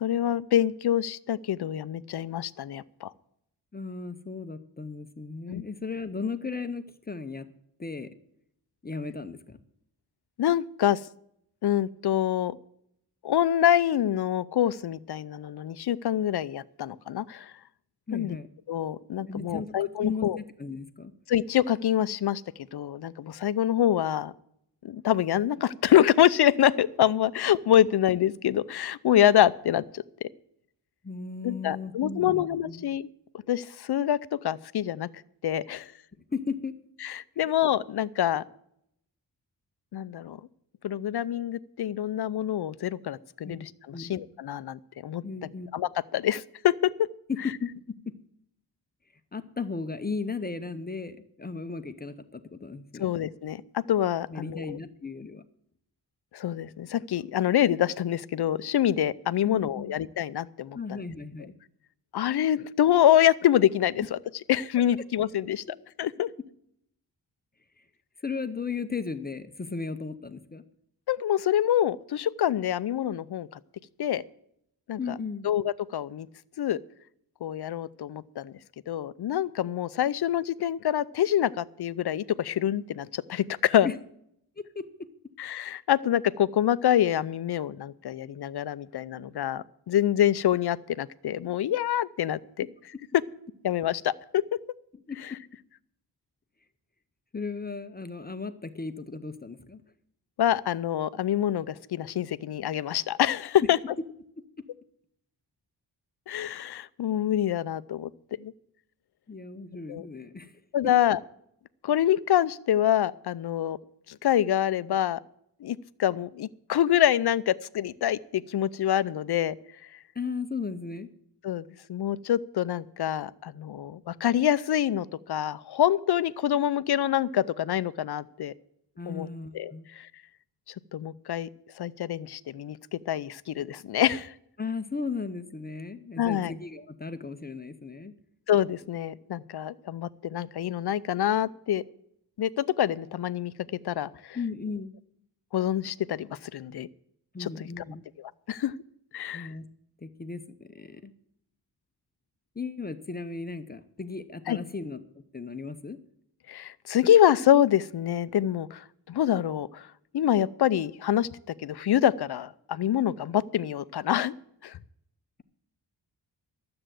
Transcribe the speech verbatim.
それは勉強したけどやめちゃいましたね、やっぱ。ああ、そうだったんですうん。ね。え、それはどのくらいの期間やって辞めたんですか？なんか、すうんと、オンラインのコースみたいなののにしゅうかんぐらいやったのかな。なんですはいはい。けど、なんえ、で、ちゃかもう最んと課後の方金もしてって感じですか？そう、一応課金はしましたけど、なんかもう最後の方は、ん、多分やんなかったのかもしれない。あんま覚えてないですけど、もうやだってなっちゃって。ふーなんか、ん、そうそもそものなんですね。話、私数学とか好きじゃなくって。でも、なんかなんだろう、プログラミングっていろんなものをゼロから作れるし、楽うんうん。しいのかななんて思っうんたけど、うん。甘かったです。あった方がいいなで選んで、あんまうまくいかなかったってことなんですね。そうですね。あとは、やあのりたいなっていうよりは。そうですね、さっきあの例で出したんですけど、趣味で編みうん物をやりたいなって思っうん。あ、はいたんですけど、はいはい。あれ、どうやってもできないです、私。身につきませんでした。それはどういう手順で進めようと思ったんですか？なんかもうそれも、図書館で編み物の本を買ってきて、なんうんうかん。動画とかを見つつ、こうやろうと思ったんですけど、なんかもう最初の時点から手品かっていうぐらい糸がヒュルンってなっちゃったりとか。あとなんかこう細かい編み目をなんかやりながらみたいなのが、全然性に合ってなくて、もう「いや！」ってなって、やめました。それはあの余った毛糸とかどうしたんですか？は、あの編み物が好きな親戚にあげました。もう無理だなと思って。いや、面白いですね。ただ、これに関しては、あの機会があれば、いつかもいっこぐらいなんか作りたいっていう気持ちはあるので。ああ、そうなんですね。そうです。もうちょっとなんか、あの分かりやすいのとか、本当に子供向けのなんかとかないのかなってあ思って、あ。ちょっともっかい再チャレンジして身につけたいスキルですね。ああ、そうなんですね。え、じゃあはい。次がまたあるかもしれないですね。そうですね。なんか頑張ってなんかいいのないかなって、ネットとかでね、たまに見かけたらうんうん。保存してたりはするんで、うんうちょっと頑張ってん。みます。いや、素敵ですね。今ちなみになんか、次はい。新しいのってのあります？次はそうですね、でも、どうだろう。今やっぱり話してたけど、冬だから編み物頑張ってみようかな。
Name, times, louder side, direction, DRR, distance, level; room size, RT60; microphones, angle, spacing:
voice 1, 0.0-3.1 5.5-5.6 10.4-11.0 11.6-12.6 13.2-17.5 18.1-18.4 18.7-20.4 21.3-22.4 22.7-24.3 24.8-30.3 31.4-33.1 33.5-35.1 35.4-35.9 37.0-38.4 39.9-40.4 40.8-45.2 45.7-46.9 53.0-54.8 56.3-60.8 62.1-64.2 64.5-65.6 66.0-66.3 71.1-73.6 74.0-74.2 74.9-75.0 75.4-76.3 76.6-76.8 77.4-78.5 78.9-83.9 85.4-92.7 93.6-94.4 100.4-103.8 106.3-108.1 108.4-108.5 109.9-110.0 110.7-111.2 111.8-113.8 114.1-115.2 115.6-119.6 121.4-128.5 129.1-129.3 129.5-130.1 130.9-131.5 131.8-134.3 136.2-136.5 138.5-141.8 142.4-143.5 143.8-144.4 145.5-146.9 147.4-147.8 148.2-148.7 149.1-149.5 154.5-154.6 156.5-159.9 160.1-161.3 161.6-164.3 164.6-164.8, left 11 dB, 70° left, 16 dB, 0.6 m, -26 dB
voice 2, 3.7-7.5 7.8-8.1 8.8-9.6 18.1-18.5 19.3-20.3 20.6-21.1 31.0-32.8 36.3-36.8 43.4-43.6 43.9-44.1 45.2-45.7 47.3-48.1 49.3-53.1 54.3-55.4 59.4-59.9 60.7-61.5 68.2-70.6 75.0-75.5 83.8-84.0 84.6-85.3 92.6-93.0 95.1-95.4 97.3-99.8 103.8-103.9 104.4-104.7 109.3-110.9 120.1-121.1 129.0-129.9 134.6-138.1 144.3-144.9 147.3-148.0 149.3-149.7 150.0-151.1 152.6-155.0 155.3-156.0, left 4 dB, 25° left, 9 dB, 0.7 m, -36 dB
12.5 x 7.8 x 7.6 m, 0.73 s
wide cardioid pair, 160°, 41 cm